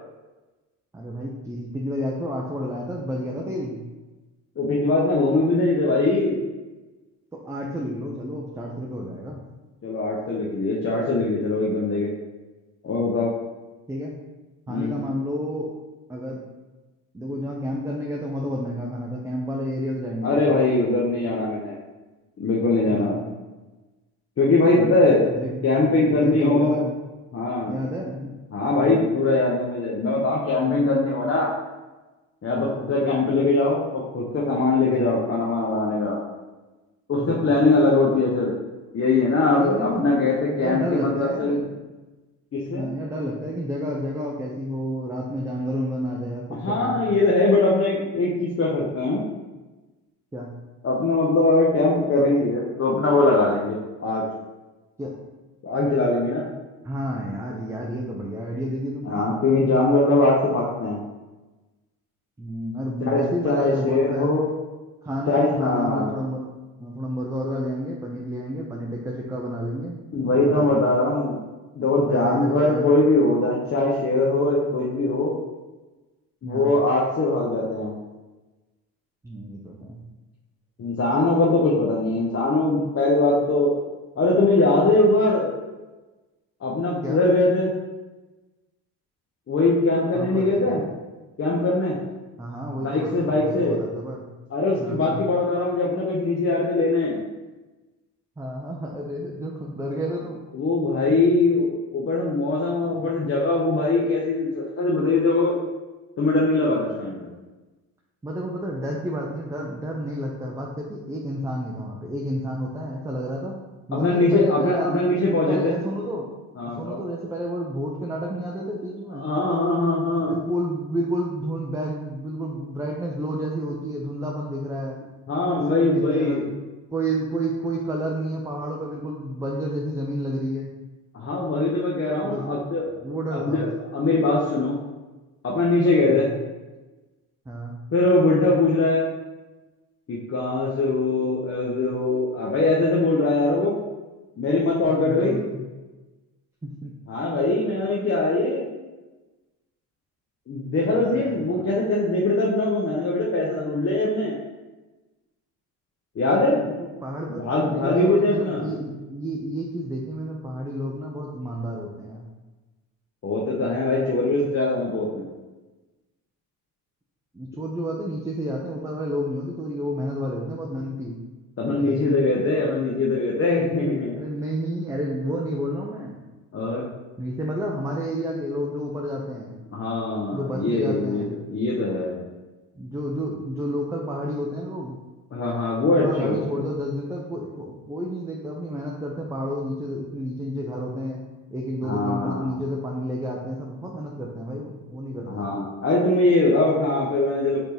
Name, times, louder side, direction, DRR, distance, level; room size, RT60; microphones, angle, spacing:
voice 1, 0.9-3.8 7.3-9.4 13.9-14.2 14.7-15.7 16.1-16.4 17.1-20.5 22.9-23.3 24.7-27.0 27.7-28.3 28.8-29.0 32.6-32.8 34.9-35.1 37.2-37.5 39.6-40.1 40.5-41.7 42.7-47.1 50.3-50.5 55.0-55.2 56.8-59.2 62.4-64.3 65.0-66.4 66.8-70.0 70.3-71.0 72.1-72.9 76.4-76.8 79.2-80.0 87.0-87.2 90.1-90.8 92.4-94.3 94.8-95.2 98.4-100.4 101.1-101.2 102.9-103.0 108.2-113.6 113.9-115.1 115.4-116.3 116.6-119.3 120.2-125.0 125.5-126.5 126.9-130.7 132.2-133.7 136.0-136.3 137.5-137.8 144.8-145.7 146.6-146.9 150.9-151.3 156.4-157.5 157.7-162.3 167.3-171.2 171.7-172.3 174.1-176.1 177.2-179.6 180.3-181.4 182.7-185.0 185.9-191.2 191.5-195.6, equal, 5° right, -1 dB, 0.4 m, -30 dB
voice 2, 4.6-6.4 9.8-12.1 12.8-13.3 14.7-15.0 20.2-21.7 22.4-23.2 24.4-25.3 25.6-26.8 27.3-27.7 28.5-31.6 32.4-36.2 37.1-38.5 38.9-41.6 42.5-42.8 46.6-49.2 50.8-54.2 55.6-56.5 59.1-61.0 63.0-64.5 65.3-66.1 70.1-71.4 71.7-75.3 76.4-78.0 80.8-83.7 84.2-85.6 86.6-87.7 89.5-90.8 91.4-92.0 92.8-93.8 94.5-97.2 100.5-105.5 106.2-107.3 113.9-115.7 116.6-117.0 119.1-120.3 125.3-126.5 131.1-132.9 133.4-133.6 133.9-134.8 135.4-136.3 137.9-139.1 140.1-143.7 144.4-145.4 147.1-148.7 150.5-154.4 156.2-156.6 157.3-158.7 163.2-165.3 171.6-174.2 176.5-176.9 179.7-182.2 185.3-186.4 191.8-192.5 195.3-197.6, left 2 dB, 30° left, -4 dB, 0.8 m, -21 dB
4.1 x 2.9 x 3.3 m, 1.2 s
supercardioid pair, 70°, 46 cm